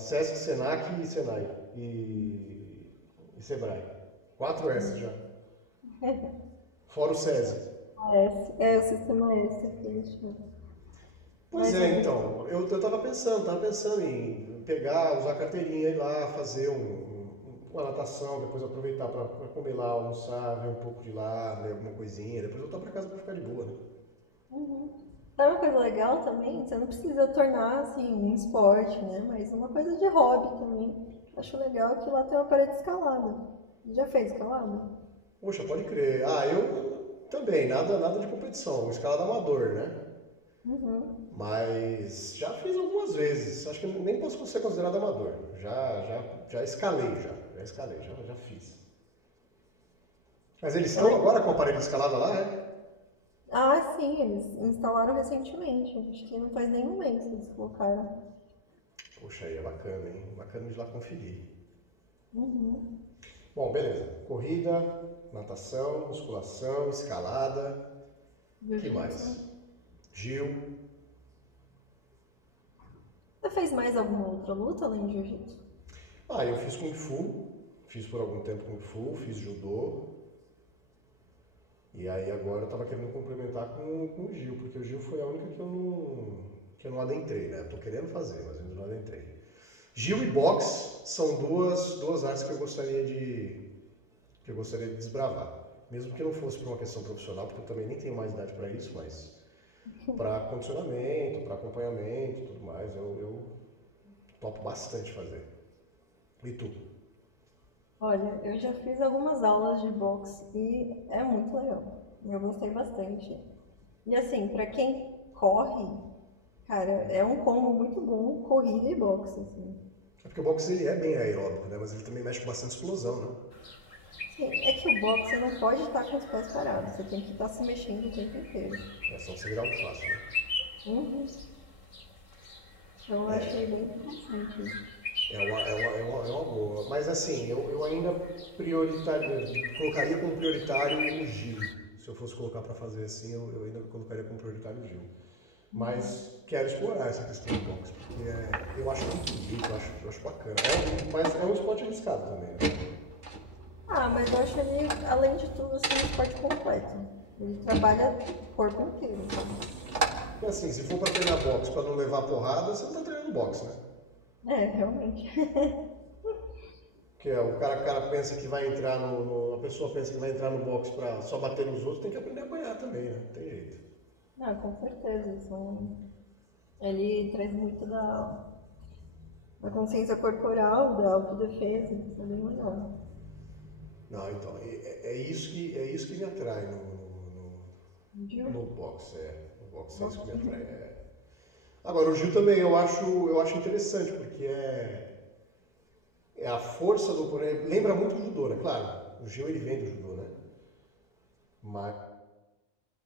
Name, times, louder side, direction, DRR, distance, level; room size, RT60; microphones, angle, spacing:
voice 1, 0.0-2.8 3.4-3.9 4.4-5.2 6.9-7.6 11.5-23.7 35.4-40.0 41.3-48.7 50.6-52.6 59.2-61.4 63.2-65.0 65.3-67.8 68.8-69.4 70.1-70.6 75.9-77.4 77.9-80.0 81.9-86.5 86.8-89.2 89.6-93.6 94.4-95.5 95.9-99.3 100.2-103.5 104.4-105.4 106.4-106.8 120.3-123.3 129.1-130.2 133.3-133.6 135.3-138.3 138.6-141.7 142.1-145.1 145.7-152.7 160.4-163.8 167.2-173.7 184.1-187.6 188.4-190.9 191.8-195.1 196.3-200.3 201.6-201.9, right 1 dB, 5° right, -1 dB, 5.0 m, -32 dB
voice 2, 5.8-6.3 8.0-10.4 11.5-12.1 24.5-25.0 25.4-31.0 31.4-33.5 33.8-35.0 40.6-41.1 51.0-51.2 53.5-58.2 62.3-62.8 68.6-69.4 73.4-75.5 99.9-100.2 108.0-111.9 112.2-113.4 114.1-115.1 115.3-116.0 116.7-119.8 124.4-128.9 130.8-131.4 133.1-134.8 145.7-146.1 153.9-157.1 157.4-158.2 158.6-159.7 164.4-165.8 166.2-166.7 174.4-176.0 176.8-178.4 179.6-183.3 183.8-183.9 188.1-188.6 189.9-190.6, left 3 dB, 50° left, -2 dB, 2.1 m, -29 dB
sound 1, 123.5-141.7, left 3 dB, 75° left, 2.5 m, -37 dB
sound 2, 147.3-161.7, right 2 dB, 65° right, 2.4 m, -34 dB
28.5 x 27.5 x 3.5 m, 1.1 s
omnidirectional pair, 1.3 m